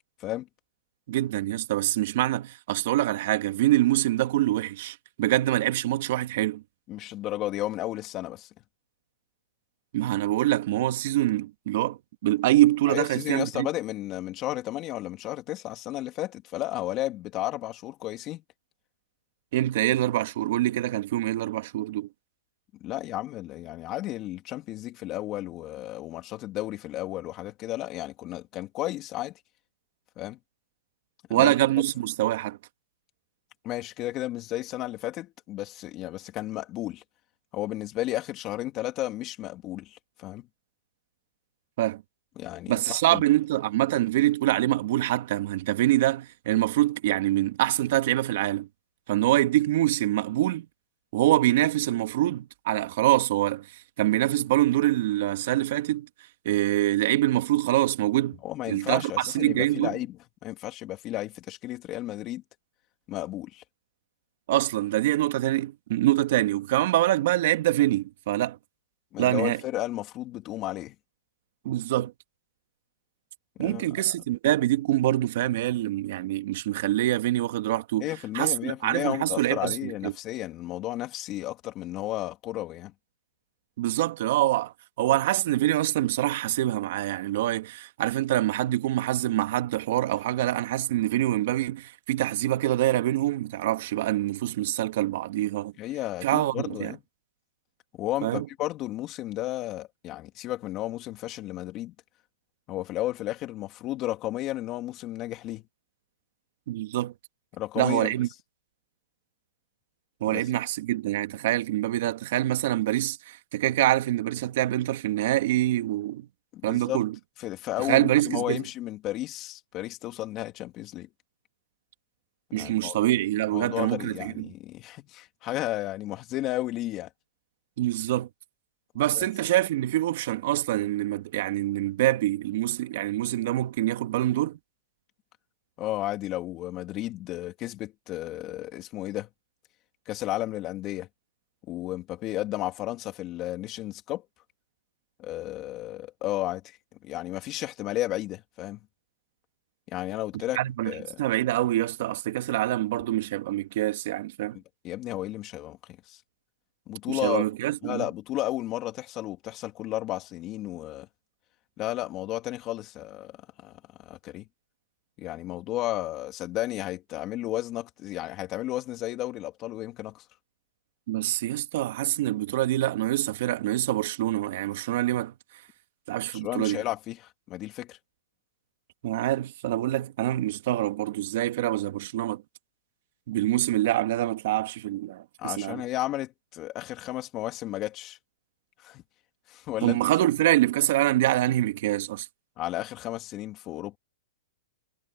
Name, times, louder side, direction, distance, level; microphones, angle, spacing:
voice 1, 1.1-6.6 9.9-13.7 19.5-22.1 31.3-32.6 41.8-42.0 42.7-48.7 49.1-50.7 51.1-53.6 54.0-56.1 56.5-58.4 58.7-59.9 64.5-68.6 69.2-69.6 71.6-72.1 73.6-78.1 78.3-80.1 83.8-95.7 96.2-96.9 98.2-98.5 106.7-107.1 107.8-108.3 110.2-116.3 116.6-117.2 117.9-118.6 122.5-124.5 127.8-128.3 128.9-134.6 150.6-150.9 151.2-154.6 157.1-158.0 171.1-175.3 176.1-176.8 179.0-182.4 183.3-185.8 189.8-192.3, right 15 dB, 55° right, 2.2 m, -25 dB
voice 2, 6.9-8.5 12.9-18.4 22.8-29.3 30.2-30.4 31.3-31.5 33.6-37.0 37.5-40.5 42.4-43.2 58.4-60.2 60.4-62.4 63.1-63.6 69.1-70.9 73.6-74.2 78.0-82.9 95.8-97.0 98.0-101.9 102.7-105.6 107.5-108.1 110.3-110.4 116.5-117.0 117.4-121.1 122.5-123.0 123.5-127.1 129.1-129.2 135.8-139.3 140.1-141.1 141.7-144.2 145.2-146.8 147.0-148.8 149.9-150.6 150.8-151.2 154.5-155.8 156.1-156.2 156.9-157.4 157.8-161.1 161.8-163.4 163.6-163.7 164.1-164.5 165.2-170.2 176.3-178.0 185.4-188.2 188.8-189.0 189.5-190.0 192.6-194.0, left 15 dB, 30° left, 3.2 m, -33 dB
hypercardioid pair, 155°, 0 cm